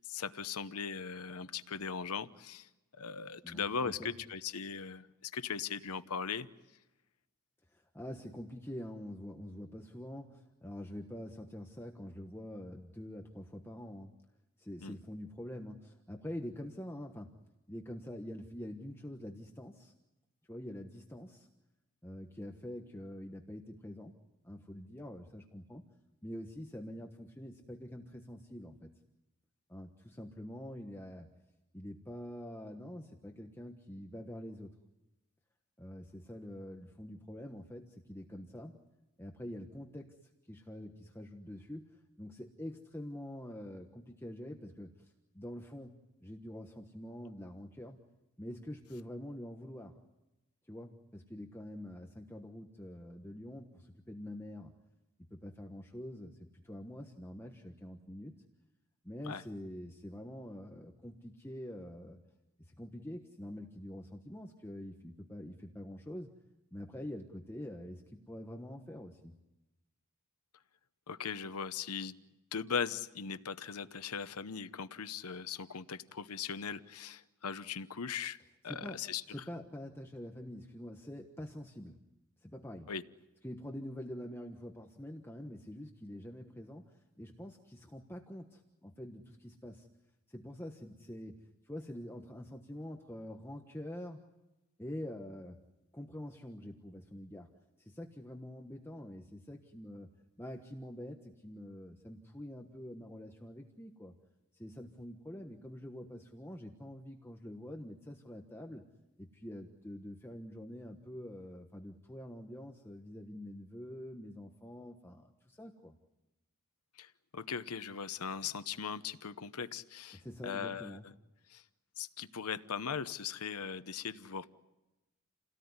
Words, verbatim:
Ça peut sembler, heu, un petit peu dérangeant. Heu, tout Ouais, d'abord, est-ce que d'accord. tu as essayé, heu, est-ce que tu as essayé de lui en parler? Ah, c'est compliqué, hein, on se voit on se voit pas souvent. Alors je vais pas sortir ça quand je le vois, heu, deux à trois fois par an, hein. C'est c'est le Mmh. fond du problème, hein. Après, il est comme ça, hein, enfin, il est comme ça. Il y a le il y a d'une chose la distance, tu vois? Il y a la distance, heu, qui a fait qu'il n'a pas été présent, hein, faut le dire, heu, ça je comprends. Mais aussi sa manière de fonctionner. C'est pas quelqu'un de très sensible, en fait, hein. Tout simplement, il a il est pas non, c'est pas quelqu'un qui va vers les autres. Heu, c'est ça le le fond du problème, en fait, c'est qu'il est comme ça et après il y a le contexte qui se ra qui se rajoute dessus. Donc c'est extrêmement, heu, compliqué à gérer parce que, dans le fond, j'ai du ressentiment, de la rancœur, mais est-ce que je peux vraiment lui en vouloir? Tu vois? Parce qu'il est quand même à cinq heures de route, heu, de Lyon. Pour s'occuper de ma mère, il peut pas faire grand-chose. C'est plutôt à moi, c'est normal, je suis à quarante minutes. Mais Ouais. c'est c'est vraiment, heu, compliqué, heu et c'est compliqué, c'est normal qu'il y ait du ressentiment parce qu'il f il peut pas il fait pas grand-chose. Mais après, il y a le côté, heu, est-ce qu'il pourrait vraiment en faire aussi? OK, je vois. Si de base, il n'est pas très attaché à la famille et qu'en plus, heu, son contexte professionnel rajoute une couche, C'est heu, pas c'est c'est sûr. pas pas attaché à la famille, excuse-moi, c'est pas sensible. C'est pas pareil. Oui. Parce qu'il prend des nouvelles de ma mère une fois par semaine quand même, mais c'est juste qu'il est jamais présent et je pense qu'il se rend pas compte, en fait, de tout ce qui se passe. C'est pour ça, c'est c'est tu vois, c'est les entre un sentiment entre, heu, rancœur et heu, compréhension que j'éprouve à son égard. C'est ça qui est vraiment embêtant et c'est ça qui me bah, qui m'embête et qui me ça me pourrit un peu ma relation avec lui, quoi. C'est ça le fond du problème et comme je le vois pas souvent, j'ai pas envie quand je le vois de mettre ça sur la table et puis, heu, de de faire une journée un peu, heu, enfin de pourrir l'ambiance, heu, vis-à-vis de mes neveux, mes enfants, enfin tout ça, quoi. OK, OK, je vois, c'est un sentiment un petit peu complexe. C'est ça, Heu, exactement. ce qui pourrait être pas mal, ce serait, heu, d'essayer de vous voir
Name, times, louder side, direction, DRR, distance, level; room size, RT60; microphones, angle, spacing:
voice 1, 0.1-6.5 14.8-14.9 59.3-59.4 71.1-78.4 78.6-79.2 82.9-83.0 117.0-121.1 121.5-121.6 122.0-124.5, left 6 dB, 85° left, 12 dB, 0.9 m, -39 dB
voice 2, 3.4-4.1 7.7-14.1 14.6-17.4 17.7-19.9 20.5-21.5 22.0-24.1 24.4-25.9 26.2-28.9 29.7-31.3 31.7-34.7 35.8-38.8 39.2-40.1 40.5-48.0 48.4-50.0 50.7-54.7 55.3-56.4 56.6-58.3 59.0-62.2 62.7-66.3 66.7-69.3 78.7-79.0 79.3-82.0 82.4-82.9 83.4-89.9 90.3-91.4 91.6-94.2 94.8-95.6 95.9-97.5 97.8-100.1 100.4-104.1 104.5-108.8 109.2-115.9 120.2-121.1, left 1 dB, 10° left, 2 dB, 1.3 m, -46 dB
29.0 x 18.0 x 9.7 m, 0.98 s
head